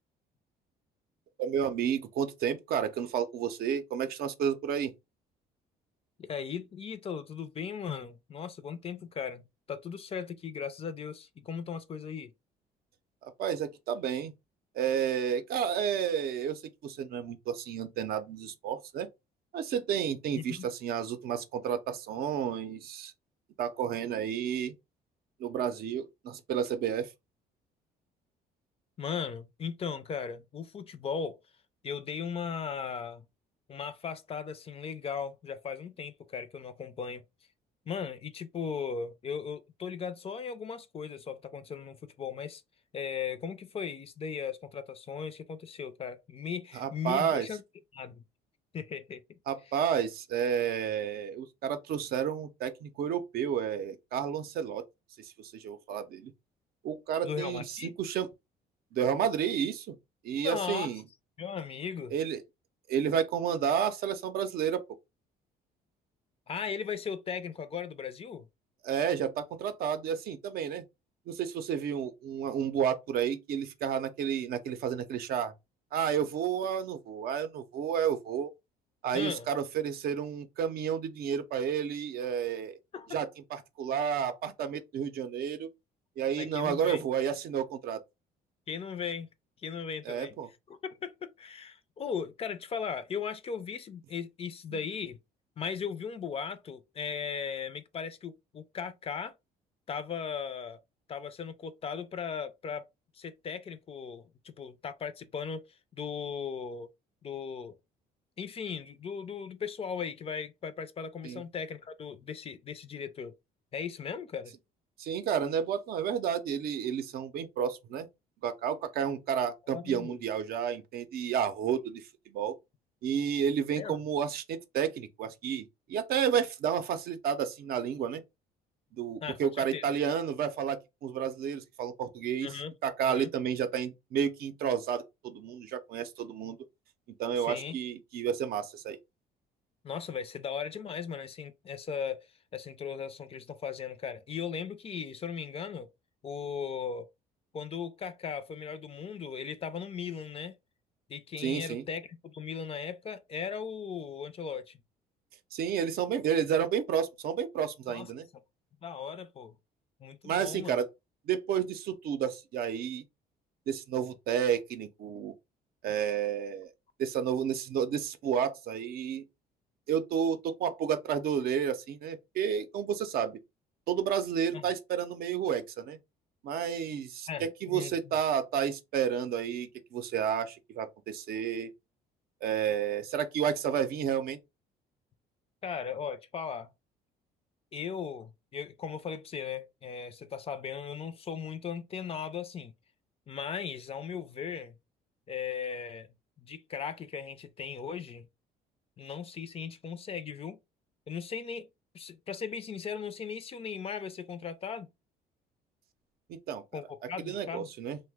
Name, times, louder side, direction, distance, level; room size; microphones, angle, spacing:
voice 1, 1.4-4.9 13.2-14.3 14.7-19.1 19.5-23.1 23.6-24.7 25.4-27.1 46.7-47.5 49.5-54.8 55.2-56.3 56.8-58.3 58.9-60.0 60.2-61.0 62.1-62.4 62.9-64.8 68.8-70.8 71.3-75.5 75.9-78.5 79.0-82.8 83.1-85.7 86.2-88.0 90.0-90.5 94.7-94.8 111.2-111.4 115.0-118.1 118.4-122.6 123.0-128.2 128.9-132.5 132.8-136.6 137.2-139.0 151.4-151.8 155.5-158.3 160.2-160.9 161.3-163.0 163.7-165.3 165.8-166.7 167.0-169.2 169.9-173.4 173.9-176.0 176.4-181.7 182.4-184.4 206.3-208.0, right 8 dB, 65° right, 0.5 m, -31 dB
voice 2, 6.2-12.3 20.3-20.7 29.0-31.4 31.8-33.3 33.7-37.2 37.9-42.6 42.9-47.6 47.9-48.2 48.7-49.4 57.2-57.9 60.4-60.9 61.4-62.1 66.5-68.5 79.1-79.5 82.9-83.2 86.4-87.0 88.7-89.3 89.6-90.4 90.7-95.2 95.6-99.3 99.9-100.8 101.1-102.9 103.1-105.6 105.9-106.9 107.2-107.8 108.4-113.3 113.7-114.5 119.7-120.2 123.8-124.0 129.2-129.8 132.4-132.7 133.0-133.3 137.4-137.8 139.8-142.3 142.5-145.9 146.2-147.1 147.5-150.6 151.1-154.8 157.9-158.1 158.8-159.6 160.0-160.8 174.5-174.6 177.3-177.4 177.7-178.2 185.6-186.7 187.7-192.7 193.3-194.8 195.3-196.1 196.4-198.3 199.0-200.6 201.1-201.7 201.9-204.9 206.7-207.7, left 6 dB, 35° left, 0.4 m, -37 dB
2.8 x 2.1 x 3.4 m
cardioid pair, 110°, 17 cm